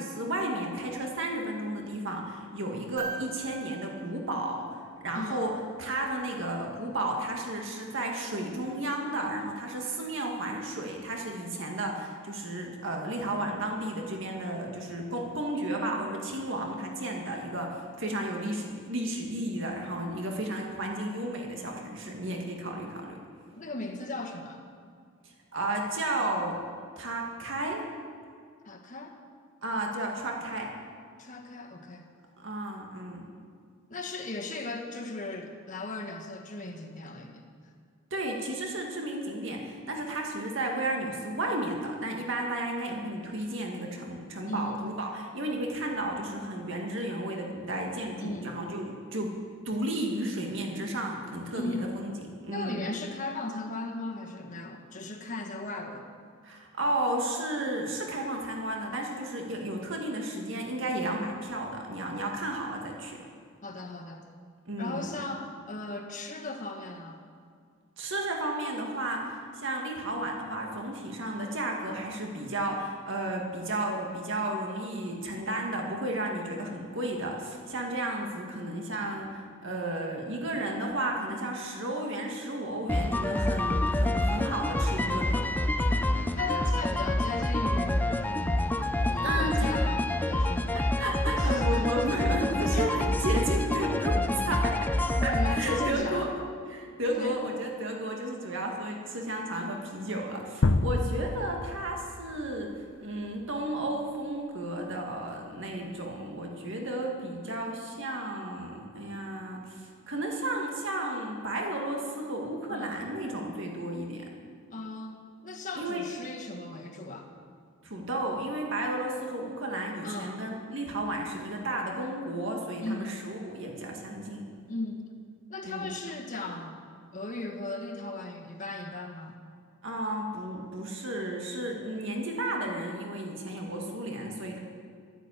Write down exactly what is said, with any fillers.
寺外面开车三十分钟的地方有一个一千年的古堡，然后它的那个古堡它是是在水中央的，然后它是四面环水，它是以前的就是呃立陶宛当地的这边的就是公公爵吧，或者亲王他建的一个非常有历史历史意义的，然后一个非常环境优美的小城市，你也可以考虑考虑。那个名字叫什么？啊、呃，叫塔开。塔开。啊，叫 Trakai。Trakai，OK。啊，嗯。那是也是一个就是来维尔纽斯的知名景点了已经。对，其实是知名景点，但是它其实在维尔纽斯外面的，但一般大家应该也会很推荐那个城城堡古堡，因为你会看到就是很原汁原味的古代建筑，然后就就独立于水面之上，很特别的风景。那个里面是开放参观的吗？还是没有？只是看一下外观？哦，是是开放参观的，但是就是有有特定的时间，应该也要买票的，你要你要看好了再去。好的好的。嗯、然后像呃吃的方面呢？吃这方面的话，像立陶宛的话，总体上的价格还是比较呃比较比较容易承担的，不会让你觉得很贵的。像这样子，可能像。呃，一个人的话，可能像十欧元、十五欧元，你们很很很好的吃一顿。那个菜比较接近于，嗯，这个，我我我不是很接近德国菜。德国，德国，我觉得德国就是主要喝吃香肠和啤酒了。我觉得它是嗯东欧风格的那种，我觉得比较像。可能像像白俄罗斯和乌克兰那种最多一点。嗯，那像主食以什么为主啊？土豆，因为白俄罗斯和乌克兰以前跟立陶宛是一个大的公国，所以他们食物也比较相近。嗯，那他们是讲俄语和立陶宛语一半一半吗？啊、嗯，不不是，是年纪大的人，因为以前有过苏联，所以。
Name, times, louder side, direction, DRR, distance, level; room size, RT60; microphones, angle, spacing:
voice 1, 0.0-5.5 5.8-23.2 25.5-26.6 27.0-27.8 29.6-30.7 32.4-33.2 38.1-49.4 49.7-52.8 56.4-63.2 64.7-65.1 68.0-85.5 89.2-89.7 90.7-95.0 95.2-96.3 96.7-114.2 115.8-116.0 117.8-124.5 125.6-125.9 129.8-134.6, right 1 dB, 60° right, 1 dB, 2.0 m, -33 dB
sound 1, 3.0-5.3 7.3-7.4, right 5 dB, 40° right, 1.8 m, -41 dB
voice 2, 23.5-24.6 28.6-29.2 31.2-32.0 33.9-37.4 44.5-44.8 48.2-48.6 51.6-51.9 52.5-56.1 63.6-64.2 64.8-67.2 86.1-88.7 89.0-90.7 91.4-91.9 92.7-92.9 95.1-96.3 97.2-97.4 112.7-112.9 114.7-115.2 115.4-117.3 120.0-120.4 122.8-123.2 124.7-125.1 125.5-126.8 127.1-129.4, left 2 dB, 35° left, 2 dB, 1.4 m, -37 dB
sound 2, 82.9-95.9, left 1 dB, 10° left, 0.4 m, -27 dB
sound 3, 100.6-102.6, left 2 dB, 60° left, 0.7 m, -28 dB
12.5 x 9.9 x 8.2 m, 2.2 s
head